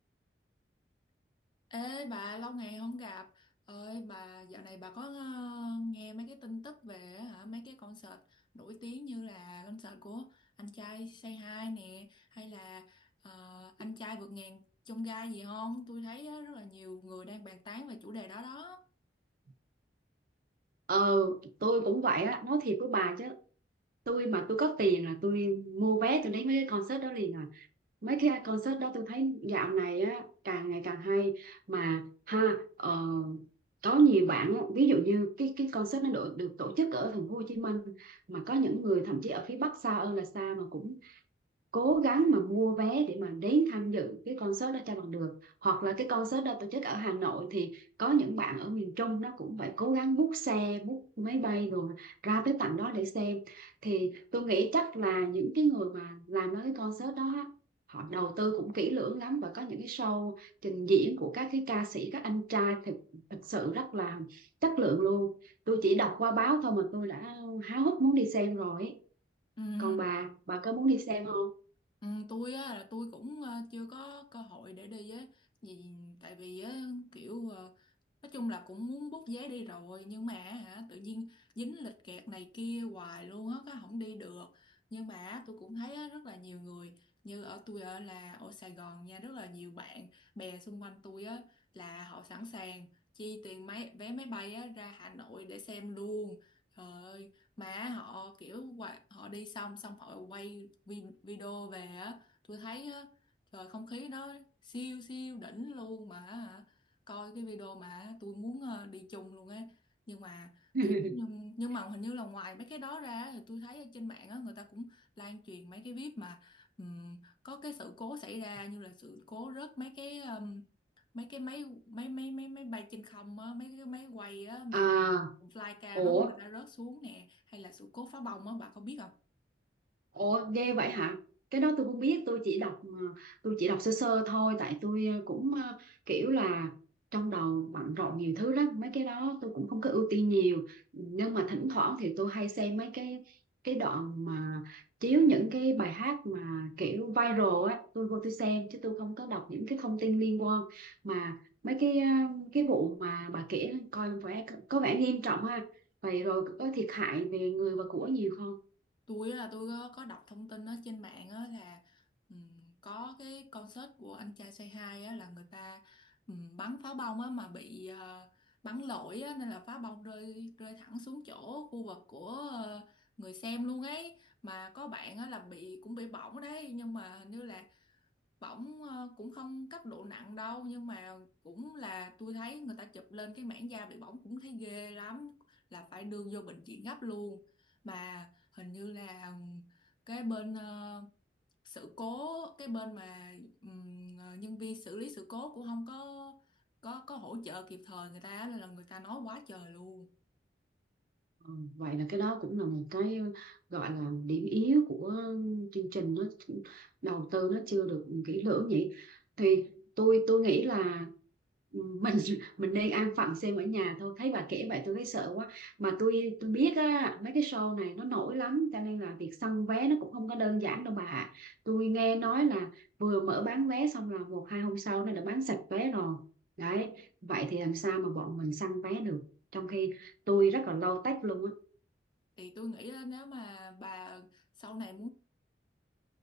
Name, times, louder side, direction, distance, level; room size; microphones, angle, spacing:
voice 1, 1.7-18.8 69.6-70.0 72.0-77.9 78.2-103.1 103.5-106.7 107.1-109.8 110.1-120.7 121.1-124.9 125.4-129.2 159.1-162.0 162.3-178.0 178.4-187.4 187.8-191.1 191.6-196.4 196.8-200.1 232.4-235.1, left 2 dB, 25° left, 0.4 m, -44 dB
voice 2, 20.9-23.3 24.1-27.7 28.0-33.5 33.8-41.1 41.7-45.3 45.6-57.5 57.9-65.4 65.7-69.0 69.8-71.5 110.7-111.2 124.7-125.4 125.9-126.3 130.1-131.2 131.5-136.7 137.1-143.2 143.6-151.4 151.6-155.6 156.0-158.6 201.4-209.7 210.0-211.1 211.7-222.7 223.0-226.2 226.6-229.2 229.5-231.6, right 3 dB, 50° right, 0.6 m, -31 dB
5.8 x 2.6 x 3.3 m
head